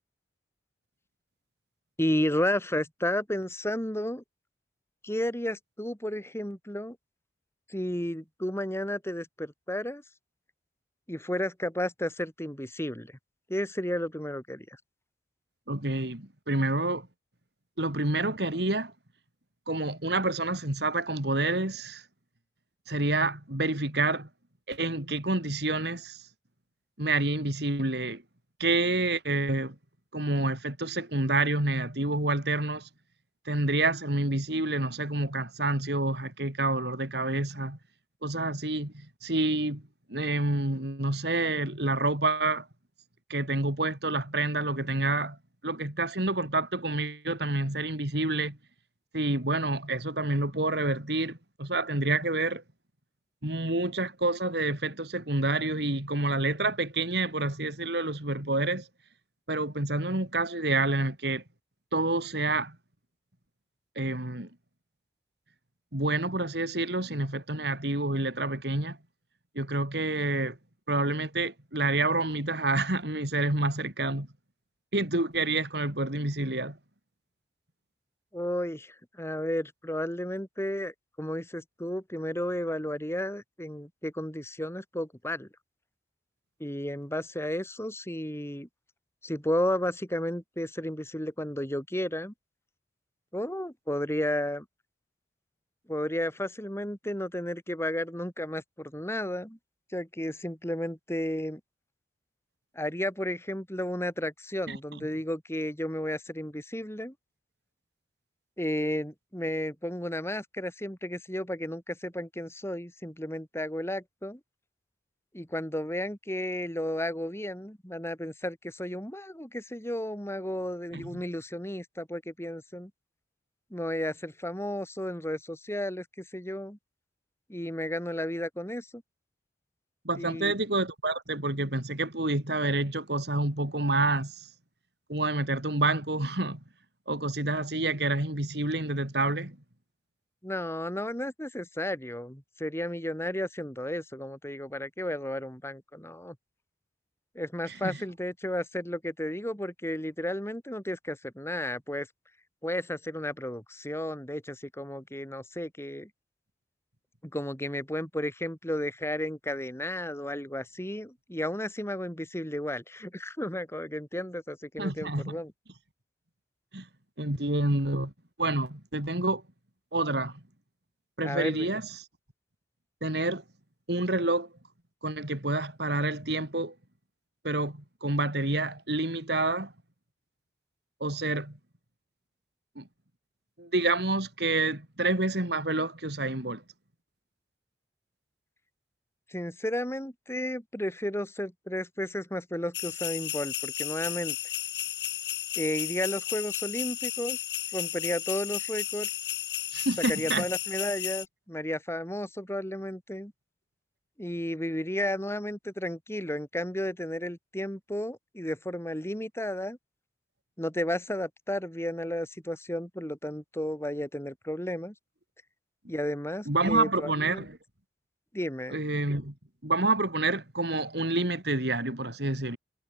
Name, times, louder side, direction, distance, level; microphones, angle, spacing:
voice 1, 2.0-4.2 5.0-7.0 7.7-10.0 11.1-13.2 13.5-14.8 78.3-85.5 86.6-88.7 89.2-92.3 93.3-94.6 95.9-99.6 99.9-101.6 102.7-107.1 108.6-114.4 115.3-122.9 123.7-126.8 127.5-129.0 130.1-130.5 140.4-146.3 147.3-152.1 152.6-156.1 157.2-165.5 171.2-171.8 189.3-194.4 195.5-197.4 197.7-199.1 200.1-203.3 204.2-209.8 210.6-214.9 215.9-217.4 218.3-218.8, left 1 dB, 15° left, 6.8 m, -33 dB
voice 2, 15.7-17.1 17.8-18.9 19.7-22.0 22.9-24.3 24.7-26.2 27.0-28.2 28.6-29.7 30.1-32.9 33.5-37.8 38.2-38.9 39.2-39.8 40.1-42.7 43.3-45.4 45.6-48.6 49.1-52.6 53.4-58.9 59.5-61.4 61.9-62.8 64.0-64.5 65.9-69.0 69.6-70.6 70.9-74.3 74.9-76.8 104.7-104.8 120.9-121.2 130.0-134.3 135.1-136.6 137.1-139.6 147.8-148.0 164.8-165.4 166.7-166.8 167.2-168.1 168.4-169.4 169.9-170.4 171.2-171.9 173.0-173.4 173.9-174.5 175.0-176.7 177.4-179.7 181.0-181.6 182.8-182.9 183.6-186.6 199.7-200.5 216.5-217.6 218.7-219.3 219.6-222.6, right 2 dB, 65° right, 4.1 m, -28 dB
sound 1, 192.7-201.3, left 13 dB, 70° left, 4.6 m, -33 dB
head